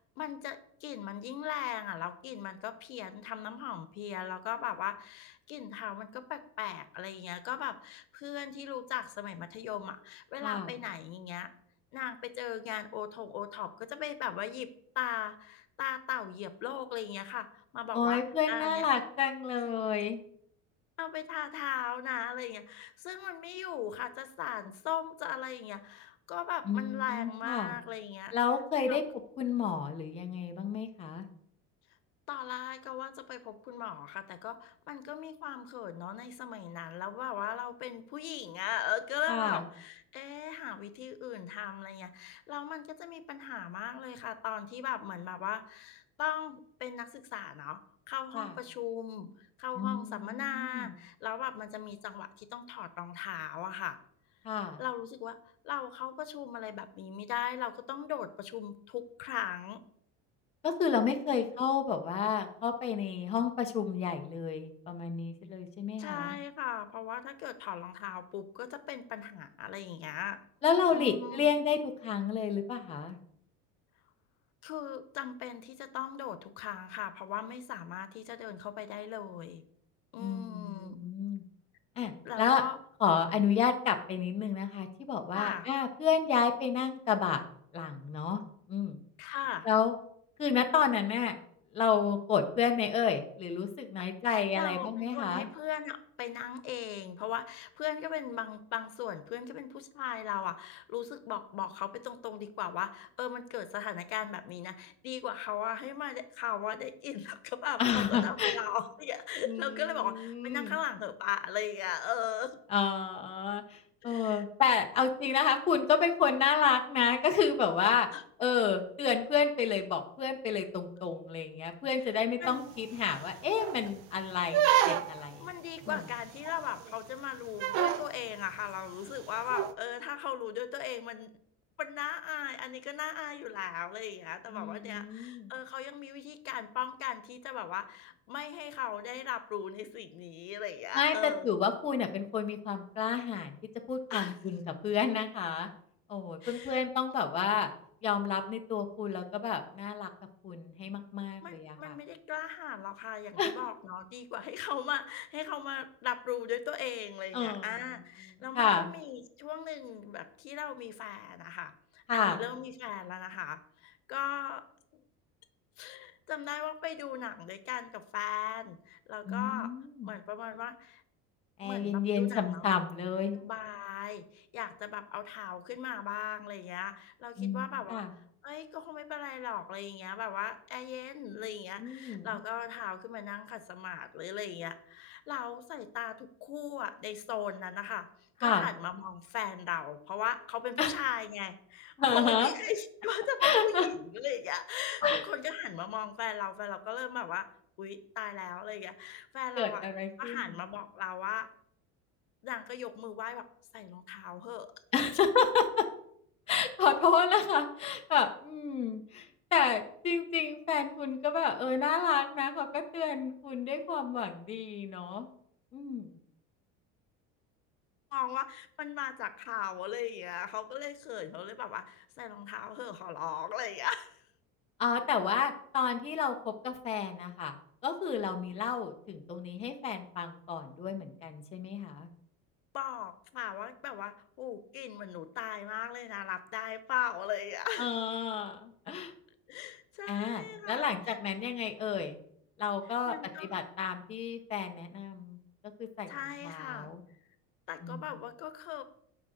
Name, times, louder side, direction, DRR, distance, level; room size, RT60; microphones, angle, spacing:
voice 1, 0.0-11.5 11.9-14.7 15.0-18.9 21.0-28.3 28.9-29.0 32.3-47.8 48.1-54.0 54.8-55.4 55.6-59.8 61.3-61.4 66.0-70.4 70.9-71.5 74.6-79.6 80.1-81.0 82.2-82.8 85.3-85.7 89.2-89.7 94.3-112.5 114.0-114.4 118.1-118.2 122.4-122.6 125.2-131.3 131.8-141.5 144.1-144.4 146.4-146.8 151.4-164.6 165.8-169.7 170.0-171.0 171.6-172.6 173.3-178.0 178.4-188.1 188.4-197.5 197.8-199.9 200.2-201.5 202.4-203.5 203.7-204.7 218.1-224.2 232.7-237.9 239.5-241.1 243.1-243.6 246.1-246.9 247.7-248.8, left 13 dB, 85° left, 13 dB, 0.8 m, -38 dB
voice 2, 10.4-10.7 17.9-20.2 26.7-27.7 28.3-29.0 29.4-31.3 39.3-39.6 48.3-48.5 49.8-50.9 54.4-54.8 60.6-66.4 70.6-73.2 80.2-81.4 82.0-82.1 82.4-82.6 83.0-87.4 87.7-88.4 88.7-89.0 89.6-90.0 90.4-91.3 91.7-95.5 107.8-108.6 109.5-109.7 110.3-110.7 112.7-118.1 118.4-125.5 125.9-126.0 134.5-135.5 140.9-143.5 143.9-145.7 146.1-147.7 148.0-150.1 150.4-152.0 153.4-153.5 157.3-157.7 158.5-158.9 162.1-162.4 169.3-170.1 171.6-173.4 177.4-178.1 181.8-182.3 188.4-188.7 190.8-190.9 192.0-192.5 193.4-193.9 195.0-195.2 199.6-200.5 204.9-205.9 206.5-215.3 215.7-216.2 224.8-227.5 227.8-232.1 237.8-239.1 240.1-242.2 242.6-243.1 243.4-245.4 245.8-246.1 246.4-247.0 247.8-248.1, left 7 dB, 20° left, 5 dB, 0.5 m, -30 dB
sound 1, 122.4-122.5 123.0-123.1 123.6-123.9 124.5-125.3 125.9-126.0 126.4-126.5 126.8-126.9 127.6-128.0 129.5-129.7, right 12 dB, 80° right, 0.6 m, -28 dB
6.0 x 4.8 x 6.3 m, 0.67 s
cardioid pair, 160°, 33 cm